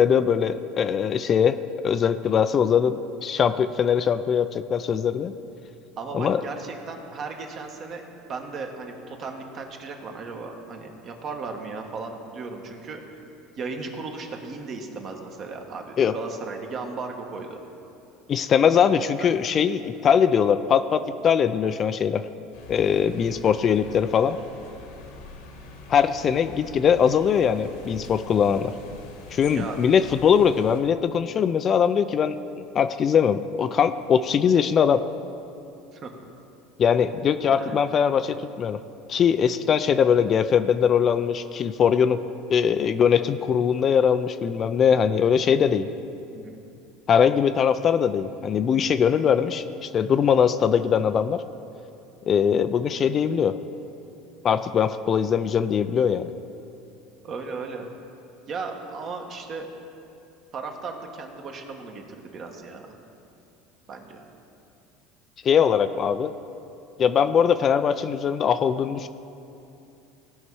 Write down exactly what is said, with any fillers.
böyle e, şeye özellikle Rasim Ozan'ın şampiyon, Fener'i şampiyon yapacaklar sözlerini. Ama, Ama ben gerçekten her geçen sene ben de hani Totem Lig'den çıkacaklar acaba hani yaparlar mı ya falan diyorum çünkü yayıncı kuruluş da Bein de istemez mesela abi. Yok. Galatasaray Ligi ambargo koydu. İstemez abi çünkü şeyi iptal ediyorlar. Pat pat iptal ediliyor şu an şeyler. Ee, Bein Sports üyelikleri falan. Her sene gitgide azalıyor yani Bein Sports kullananlar. Çünkü ya. Millet futbolu bırakıyor. Ben milletle konuşuyorum mesela adam diyor ki ben artık izlemiyorum. O kan otuz sekiz yaşında adam. Yani diyor ki artık ben Fenerbahçe'yi tutmuyorum. Ki eskiden şeyde böyle G F B'de rol almış, Kilforyo'nun e, yönetim kurulunda yer almış bilmem ne. Hani öyle şey de değil. Herhangi bir taraftar da değil. Hani bu işe gönül vermiş, işte durmadan stada giden adamlar e, bugün şey diyebiliyor. Artık ben futbolu izlemeyeceğim diyebiliyor yani. Öyle öyle. Ya ama işte taraftar da kendi başına bunu getirdi biraz ya. Bence. Şey olarak mı abi? Ya ben bu arada Fenerbahçe'nin üzerinde ah olduğunu düşünüyorum.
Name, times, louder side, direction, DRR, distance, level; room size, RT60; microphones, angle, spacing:
voice 1, 0.0-1.6 1.8-5.3 6.1-6.4 16.0-16.1 18.3-22.2 22.7-24.4 25.9-28.7 29.3-32.4 32.7-35.0 36.8-38.8 39.1-42.2 42.5-45.9 47.1-51.4 52.3-53.5 54.4-56.3 65.4-66.3 67.0-69.1, left 7 dB, 35° left, 11 dB, 0.4 m, -21 dB
voice 2, 6.0-8.0 8.3-13.0 13.6-17.6 18.9-19.3 22.9-23.2 29.5-29.8 35.9-36.1 37.4-37.8 46.3-46.6 57.2-57.9 58.5-59.7 60.5-63.0 63.9-64.2, right 4 dB, 45° right, 3 dB, 1.3 m, -36 dB
sound 1, 22.5-30.8, left 2 dB, 85° left, 1.5 m, -44 dB
16.5 x 5.6 x 4.8 m, 2.7 s
supercardioid pair, 115°, 0 cm